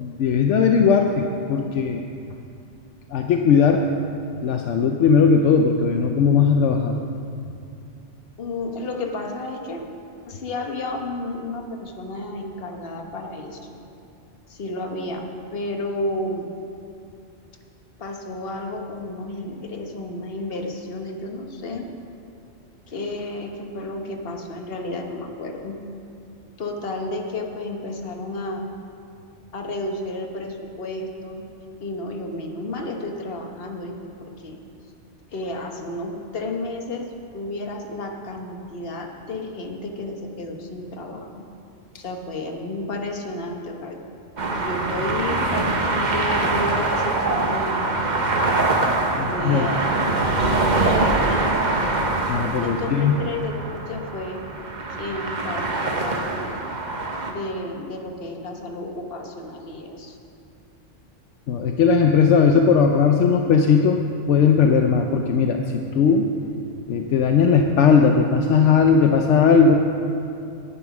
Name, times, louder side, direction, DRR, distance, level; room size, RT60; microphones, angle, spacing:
voice 1, 0.0-2.0 3.1-3.9 4.4-7.0 49.2-49.7 52.3-53.2 61.5-64.0 64.3-66.3 66.9-69.8, left 6 dB, 75° left, 3 dB, 0.9 m, -18 dB
voice 2, 8.4-9.9 10.3-13.8 14.5-16.6 18.0-21.9 22.9-25.8 26.6-28.7 29.5-31.5 31.8-33.9 34.4-34.6 35.3-41.4 42.0-44.0 44.6-48.1 49.3-51.7 52.6-54.5 54.9-56.6 57.3-60.2, left 2 dB, 55° left, 2 dB, 1.2 m, -32 dB
sound 1, 44.4-57.3, right 2 dB, 40° right, 0.9 m, -23 dB
9.7 x 9.6 x 5.9 m, 2.5 s
omnidirectional pair, 1.2 m